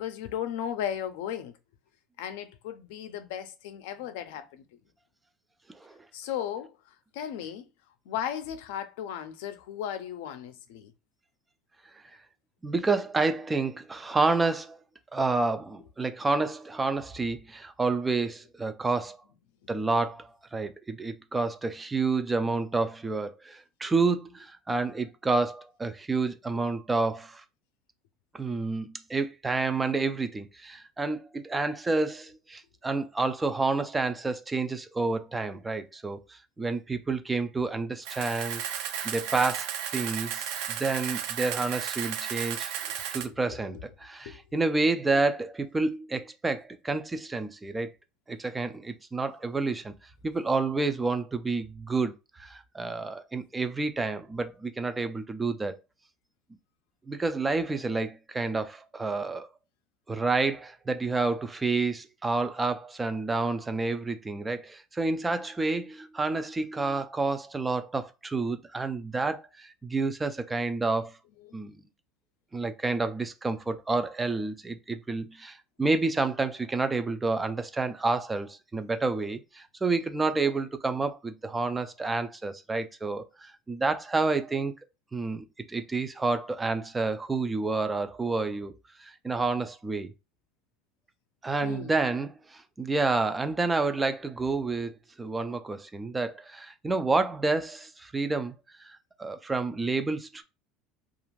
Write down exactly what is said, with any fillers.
because you don't know where you're going, and it could be the best thing ever that happened to you. So, tell me, why is it hard to answer who are you honestly? Because I think honest um like honest honesty always uh, cost a lot, right? It, it cost a huge amount of your truth, and it cost a huge amount of mm, ev- time and everything, and it answers, and also honest answers changes over time, right? So when people came to understand their past things, then their honesty will change to the present in a way that people expect consistency, right? It's a kind, it's not evolution. People always want to be good uh, in every time, but we cannot able to do that, because life is a like kind of uh, ride that you have to face all ups and downs and everything, right? So in such way, honesty ca- costs a lot of truth, and that gives us a kind of mm, like kind of discomfort, or else it, it will, maybe sometimes we cannot able to understand ourselves in a better way, so we could not able to come up with the honest answers, right? So that's how I think, hmm, it, it is hard to answer who you are or who are you in a honest way. And Hmm. then, yeah, and then I would like to go with one more question, that you know what does freedom uh, from labels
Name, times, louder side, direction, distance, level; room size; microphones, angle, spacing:
voice 1, 0.0-1.5 2.2-4.8 6.1-7.7 8.1-10.9 42.8-43.0 43.3-43.8 44.3-44.4 71.4-71.5 91.6-92.0, left 10 dB, 80° left, 0.5 m, -36 dB
voice 2, 12.6-14.8 15.1-19.2 19.7-27.4 28.3-42.7 43.1-47.9 48.3-49.9 50.2-55.8 57.1-59.5 60.1-71.1 71.5-71.8 72.5-84.7 85.1-88.7 89.0-90.1 91.4-94.9 95.2-98.5 98.8-100.4, right 3 dB, 10° right, 0.3 m, -29 dB
Camera, 38.0-43.3, right 9 dB, 65° right, 0.6 m, -34 dB
2.4 x 2.4 x 3.1 m
cardioid pair, 155°, 0 cm